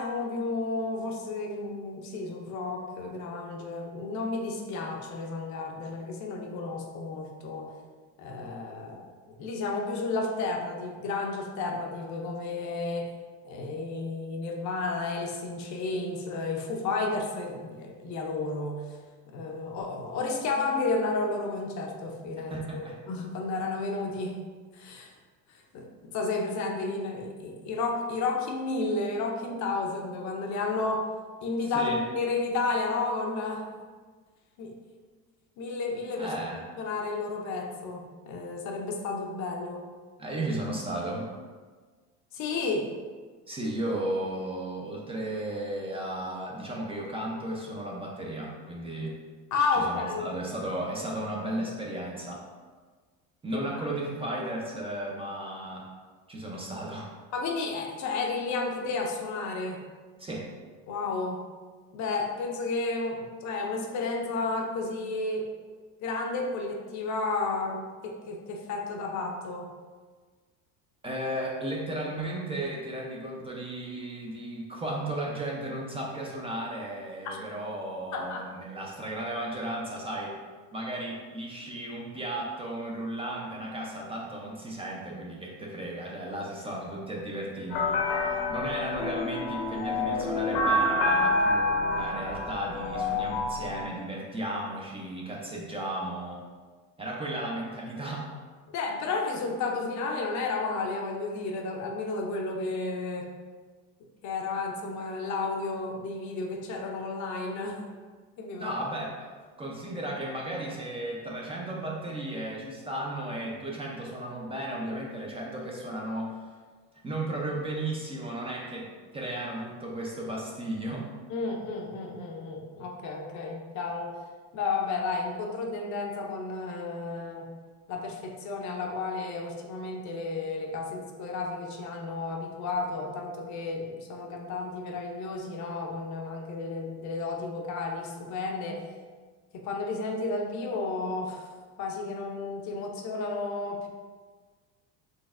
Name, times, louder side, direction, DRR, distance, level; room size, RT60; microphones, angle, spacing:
voice 1, 0.0-7.7 8.2-9.0 9.4-13.1 13.4-19.0 19.3-24.4 24.7-25.1 25.5-31.1 31.4-33.7 34.6-34.7 35.6-36.3 36.8-39.8 42.3-42.9 49.5-50.3 53.5-53.8 57.3-59.8 60.9-61.4 61.9-65.5 66.0-69.7 77.2-77.4 78.1-78.5 98.7-103.3 104.2-107.8 108.4-108.7 121.3-124.2 124.5-127.5 127.9-138.9 139.5-141.5 141.8-143.9, left 3 dB, 50° left, 2 dB, 0.6 m, -32 dB
voice 2, 22.5-22.9 31.7-32.0 36.2-36.6 40.2-41.3 43.5-49.1 49.7-52.4 53.4-55.9 56.3-57.1 60.2-60.5 71.0-80.4 80.7-96.4 97.0-98.3 108.6-116.4 117.0-121.1, right 1 dB, 15° right, -3 dB, 0.5 m, -35 dB
sound 1, 87.7-93.8, left 2 dB, 75° left, 0.9 m, -27 dB
4.0 x 3.3 x 2.5 m, 1.5 s
cardioid pair, 120°, 36 cm